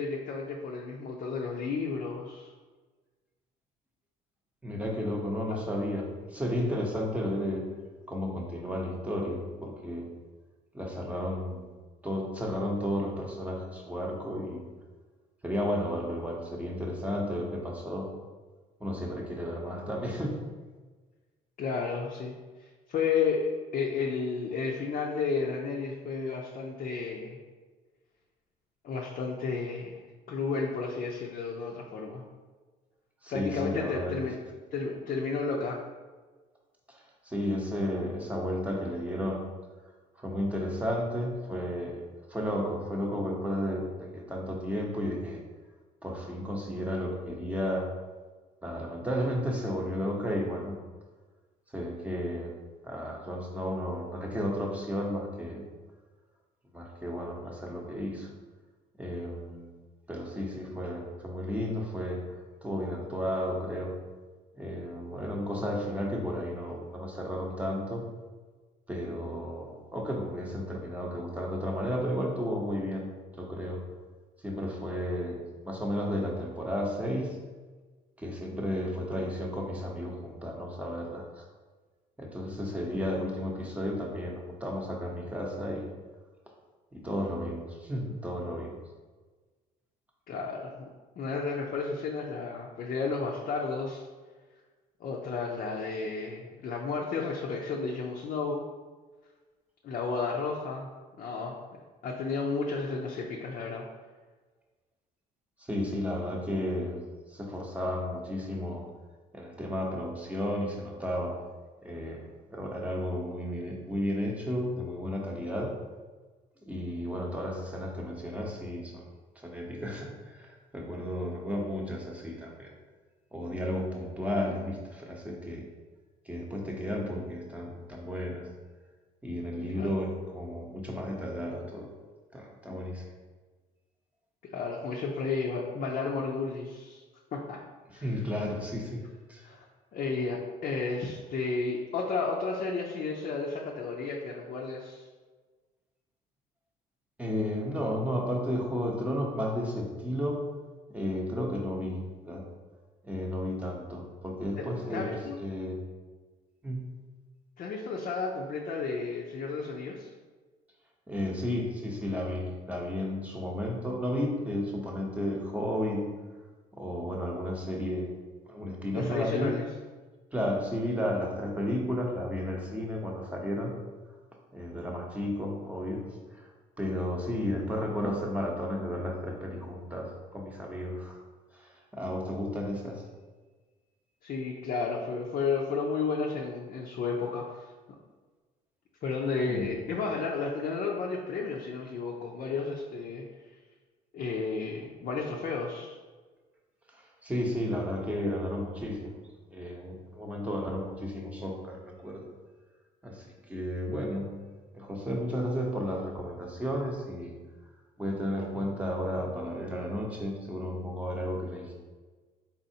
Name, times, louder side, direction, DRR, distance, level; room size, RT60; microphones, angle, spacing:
voice 1, 0.0-2.5 21.6-22.3 22.9-27.4 28.8-32.2 33.3-34.4 34.7-35.8 90.3-90.7 91.2-94.1 95.0-98.6 99.8-100.9 101.2-101.6 102.0-103.8 129.7-129.9 134.5-137.0 137.3-137.6 137.9-138.0 139.4-139.6 139.9-145.1 154.6-155.4 157.6-160.1 168.9-169.6 184.2-187.6 189.0-193.3 194.1-196.0, left 4 dB, 50° left, -2 dB, 0.6 m, -32 dB
voice 2, 4.6-7.6 8.1-10.1 10.7-11.6 12.0-14.6 15.4-18.1 18.8-20.4 33.2-34.2 36.9-39.4 40.2-42.0 42.3-45.4 46.0-47.9 48.6-50.8 51.7-52.5 52.8-55.7 56.7-58.3 59.0-59.7 60.1-63.9 64.5-68.0 68.9-73.1 73.4-73.8 74.4-75.4 75.6-77.4 78.2-81.5 82.2-85.9 86.9-88.8 105.6-107.0 107.3-108.8 109.3-111.4 111.8-115.7 116.7-119.0 119.4-122.7 123.3-125.7 126.3-128.5 129.2-131.9 132.3-133.0 137.9-139.0 139.3-139.5 147.2-150.4 150.9-152.4 153.0-155.8 156.6-156.9 161.1-166.1 166.7-168.1 168.5-169.6 170.3-173.7 174.5-176.0 176.3-176.5 176.8-181.2 181.5-183.0 189.5-189.7 196.9-199.2 199.5-202.2 203.0-204.3 204.7-207.3 208.0-211.7, equal, 10° right, -1 dB, 0.9 m, -33 dB
4.2 x 4.1 x 2.8 m, 1.3 s
cardioid pair, 110°, 17 cm